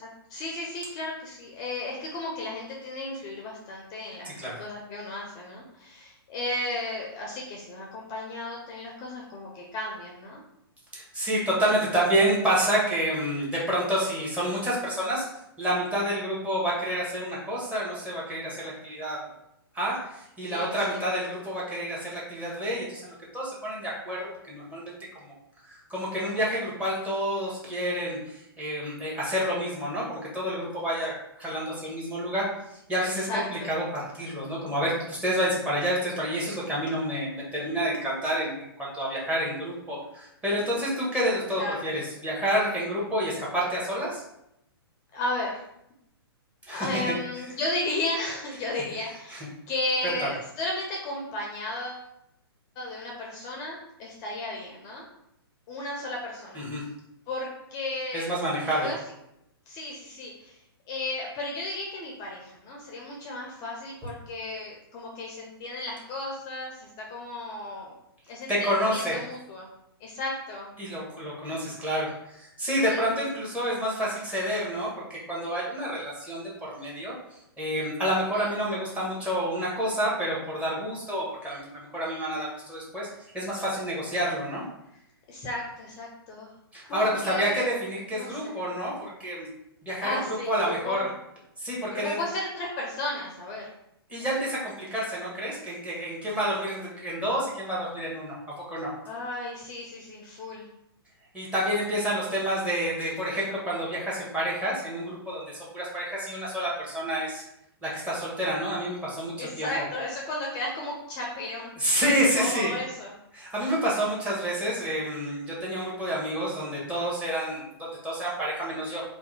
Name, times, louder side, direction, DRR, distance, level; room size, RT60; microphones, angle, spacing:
voice 1, 0.0-10.4 20.5-21.1 33.3-33.8 41.6-42.0 45.1-45.6 46.7-52.0 52.8-55.0 55.7-56.6 57.3-58.3 58.6-59.0 59.7-60.6 60.9-67.9 68.3-69.7 70.0-70.7 72.8-73.0 78.3-78.5 85.3-86.5 86.9-87.6 88.1-88.7 90.0-91.1 91.9-93.7 99.1-100.6 109.4-111.7 112.1-113.1, left 2 dB, 30° left, -1 dB, 0.6 m, -34 dB
voice 2, 4.2-4.6 10.9-15.2 15.6-19.2 19.7-24.9 25.2-25.3 25.7-32.5 32.9-44.2 46.6-47.0 49.3-49.5 50.0-50.3 56.5-56.8 58.1-58.9 68.5-69.2 70.8-77.1 77.6-83.1 83.3-84.6 86.7-89.5 89.8-90.2 90.5-91.1 91.6-92.2 94.1-98.4 98.7-98.9 101.3-107.4 107.8-109.7 111.8-112.7 113.3-119.0, equal, 10° right, -7 dB, 1.1 m, -29 dB
2.7 x 2.2 x 4.0 m, 0.80 s
hypercardioid pair, 125°, 13 cm